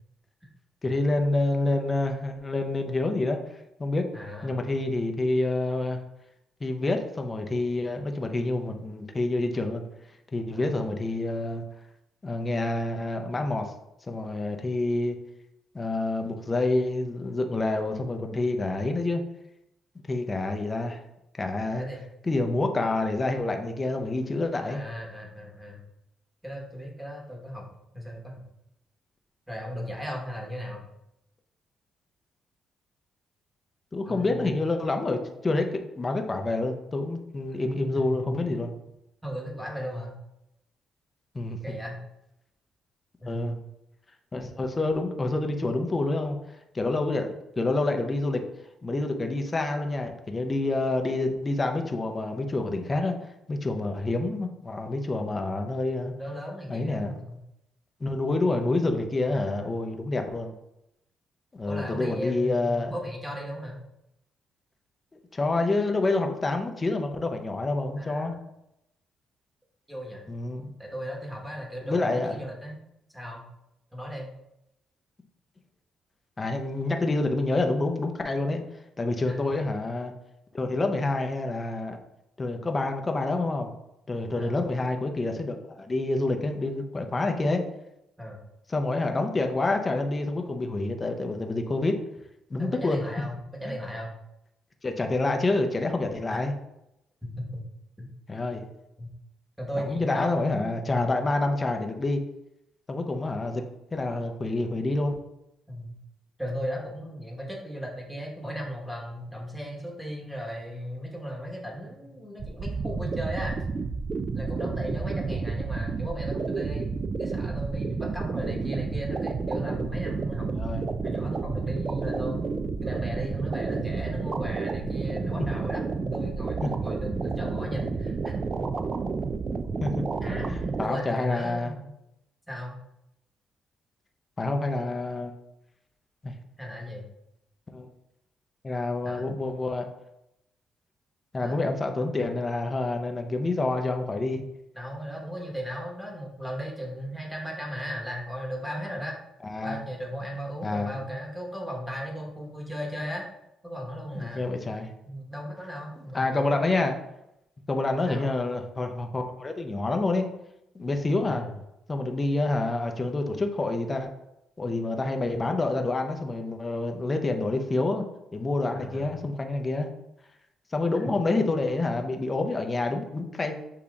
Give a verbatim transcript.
Kỳ thi lên lên lên lên, lên thiếu gì đó không biết. Nhưng mà thi thì thi ờ, thi viết, xong rồi thi ờ, nói chung là thi như một thi như trên trường luôn. Thi, thi viết xong rồi thi ờ, ờ, nghe mã mọt, xong rồi thi ờ, buộc dây dựng lều, xong rồi còn thi cả ấy nữa chứ. Thi cả gì ra, cả cái gì? cái gì mà múa cờ để ra hiệu lệnh gì kia, xong rồi ghi chữ lại ấy. À, à, à, à. Cái đó tôi biết, cái đó tôi có học, hồi xưa tôi có học. Rồi ông được giải không hay là như thế nào? Tôi cũng không biết, hình như Ông lâu lắm rồi chưa thấy cái, báo kết quả về luôn, tôi cũng im im du luôn, không biết gì luôn. không gửi kết quả về luôn hả? Ừ. Kỳ vậy. Ừ. hồi, hồi xưa đúng, hồi xưa tôi đi chùa đúng phù đúng không, kiểu lâu lâu vậy, kiểu lâu lâu lại được đi du lịch, mà đi du lịch cái đi xa luôn nha, kiểu như đi ờ, đi đi ra mấy chùa, mà mấy chùa của tỉnh khác á, mấy chùa mà hiếm, mà mấy chùa mà ở nơi ờ, Lớn lớn này ấy kia nè, đúng không? núi núi đúng rồi, núi rừng này kia hả, ôi đúng đẹp luôn. Ủa Ờ, là tụi ông tôi còn đi đi ờ, bố mẹ cho đi đúng không? cho chứ, lúc bấy giờ học lớp tám lớp chín rồi mà, có đâu phải nhỏ đâu mà không cho. À, vui nhỉ. Ừ. Tại tôi đó tôi học á là kiểu Với trường lại tổ chức cái du lịch á. Sao không? Ông nói đi. à, nhắc tới đi du lịch mới nhớ là đúng đúng đúng cay luôn đấy. Tại vì trường tôi á hả, trường thì lớp mười hai là trường có ba có ba lớp đúng không, trường trường thì lớp À, mười hai cuối kỳ là sẽ được đi du lịch ấy, đi ngoại khóa này kia ấy. à. Xong rồi hả, đóng tiền quá trời lên đi, xong cuối cùng bị hủy tại tại, tại vì dịch covid, Thế đúng có tức trả luôn. tiền lại không? Có trả tiền lại không? trả, trả tiền lại chứ, chả lẽ không trả tiền lại. Trời ơi, Còn tôi đóng cho chỉ đã đóng. rồi hả, trả lại ba năm trời để được đi, xong cuối cùng hả dịch, thế là hủy hủy đi luôn. Ừ. Trường tôi đó cũng diện tổ chức đi du lịch này kia, mỗi năm một lần, Đầm Sen, Suối Tiên, rồi nói chung là mấy cái tỉnh, nói chuyện mấy cái khu vui chơi á, là cũng đóng tiền cho mấy trăm ngàn à, nhưng mà kiểu bố mẹ tôi không cho tôi đi, cái sợ tôi bị bắt cóc rồi này kia này kia, nên cái kiểu là mấy năm học Trời ơi. hồi nhỏ tôi không được đi du lịch luôn. Cái bạn bè đi xong nó về nó kể nó mua quà này kia nó bắt đầu đó, tôi ngồi ngồi tôi, tôi chợ ngõ nhìn. À đúng Phải rồi không trời, tôi hay còn nhớ. là, Sao? phải không hay là, Hay là cái gì? hay là Hả? bố, bố, bố, hay là bố Hả? mẹ ông sợ tốn tiền nên là ờ, nên là kiếm lý do cho ông khỏi đi. Đâu đó cũng có nhiều tiền đâu đó, một lần đi chừng hai trăm ba trăm à, là gọi là được bao hết rồi đó. Bao À. nhà trường bao ăn bao uống rồi bao À, cả có, có vòng tay để cô vui, vui chơi chơi á, có vòng đó luôn à. ghê vậy trời. Đâu có đâu vòng À còn một lần đó nha, còn một lần đó kiểu như Sao? là hồi, hồi, hồi, hồi đấy tôi nhỏ lắm luôn ấy, bé xíu à. À, Xong rồi được đi á hả, ở trường tôi tổ chức hội gì ta, hội gì mà người ta hay bày bán đồ ra đồ ăn đó, xong rồi ờ, lấy tiền đổi lấy phiếu để mua đồ ăn này kia à, xung quanh này kia. Xong rồi đúng hôm đấy thì tôi lại hả bị bị ốm ở nhà, đúng đúng cay,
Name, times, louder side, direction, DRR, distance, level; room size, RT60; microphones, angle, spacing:
voice 1, 0.8-3.4 3.8-4.1 4.4-6.0 6.6-9.8 10.3-11.6 12.2-13.7 14.1-15.2 15.7-19.2 20.1-21.0 21.4-21.8 22.2-24.8 33.9-38.7 41.3-41.6 43.3-43.6 44.3-46.4 46.7-48.4 48.8-53.2 53.5-56.1 56.7-57.1 58.0-60.5 61.5-62.9 65.3-68.3 70.3-70.7 71.8-72.4 76.4-78.6 79.0-80.1 80.5-82.0 82.4-83.7 84.1-87.6 88.7-92.0 92.5-93.0 94.8-96.5 98.3-98.7 99.8-102.2 102.9-103.6 103.9-105.2 118.4-118.6 120.5-120.9 126.6-126.7 129.8-130.0 130.5-131.7 134.4-135.3 136.2-136.3 137.7-137.9 138.6-139.8 141.3-144.4 149.4-149.8 150.6-151.0 154.1-154.9 156.1-157.0 157.7-160.3 160.7-161.5 161.9-164.1 164.6-168.0 168.3-169.9 170.7-173.5, left 2 dB, 25° left, 4 dB, 0.6 m, -27 dB
voice 2, 4.1-4.6 10.5-10.7 21.7-22.0 24.6-25.8 26.4-27.7 27.9-28.4 29.5-30.8 34.1-34.6 37.8-38.2 39.2-40.1 41.6-42.0 43.2-43.5 56.2-57.4 59.3-59.7 61.6-63.8 68.0-68.3 69.9-70.2 70.8-72.8 73.1-73.4 73.9-74.3 79.3-79.4 84.3-84.6 88.2-88.4 92.6-94.1 96.3-96.4 97.4-97.6 98.0-98.1 99.0-99.1 99.6-101.2 105.7-106.0 106.4-113.6 114.3-116.9 117.2-120.5 121.0-122.4 122.8-128.3 130.2-131.8 132.5-132.8 134.7-135.0 136.6-137.1 139.0-139.3 141.4-141.6 144.7-149.2 149.6-153.2 153.6-154.4 155.0-156.8 158.0-158.4 161.3-161.5 168.7-169.1, equal, ahead, -3 dB, 1.3 m, -36 dB
sound 1, 112.4-130.9, right 4 dB, 40° right, 0.3 m, -30 dB
6.8 x 2.9 x 2.4 m, 0.85 s
cardioid pair, 90°, 0 cm